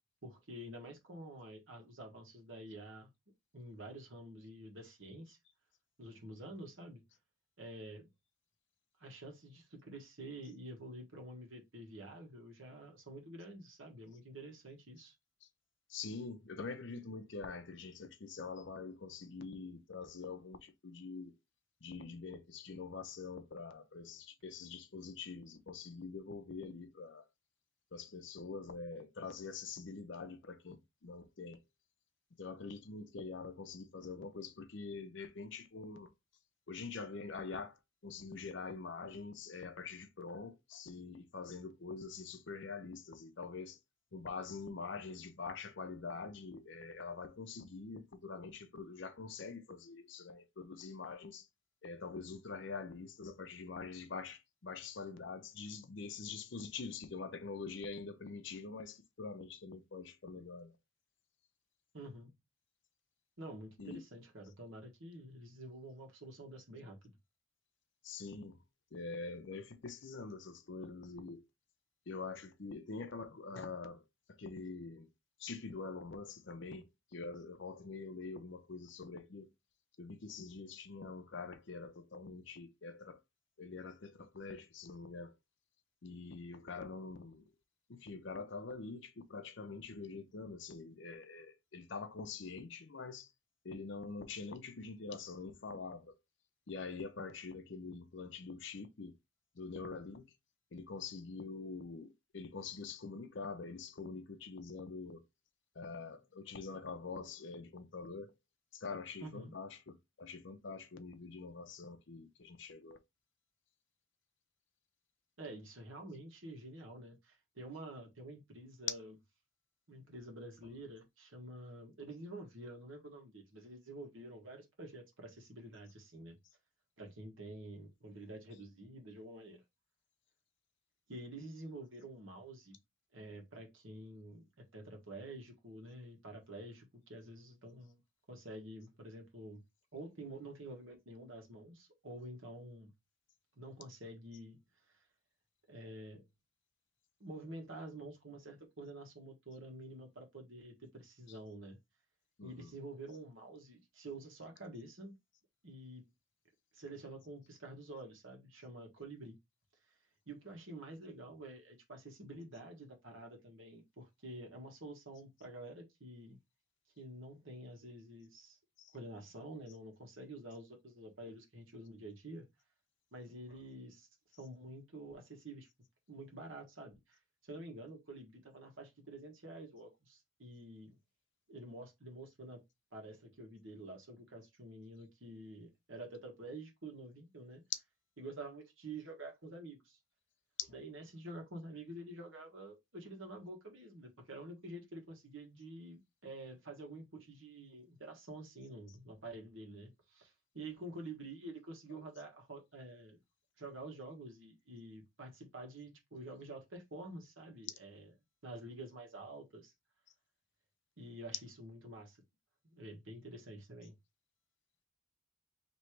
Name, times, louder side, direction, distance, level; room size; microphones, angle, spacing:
voice 1, 0.2-3.1 3.5-5.4 6.0-7.0 7.6-8.1 9.0-15.1 61.9-62.3 63.4-67.0 109.2-109.5 115.4-119.1 119.9-126.4 127.0-129.6 131.1-132.8 133.1-138.0 138.3-139.6 139.9-142.9 143.6-144.6 144.9-145.0 145.7-146.2 147.2-151.8 152.4-155.2 155.6-156.0 156.7-159.4 160.3-166.4 167.0-168.6 168.9-172.4 173.1-174.1 174.4-175.7 176.1-181.0 181.5-182.6 182.9-187.6 188.2-190.0 190.7-203.2 203.6-208.0 208.4-209.7 211.0-212.2 212.7-213.9, right 1 dB, 65° right, 1.5 m, -49 dB
voice 2, 15.9-21.4 21.8-27.2 27.9-31.6 32.4-36.1 36.7-37.8 38.0-43.8 44.1-51.5 51.8-60.8 63.8-64.0 68.0-68.6 68.9-71.4 72.1-75.1 75.4-79.5 80.0-83.2 83.6-85.3 86.0-87.5 87.9-93.3 93.6-96.2 96.7-99.2 99.6-100.3 100.7-105.2 105.8-108.3 108.7-113.0 152.4-152.7 168.8-168.9 190.6-190.7, left 4 dB, 55° left, 0.6 m, -45 dB
3.2 x 3.0 x 4.4 m
head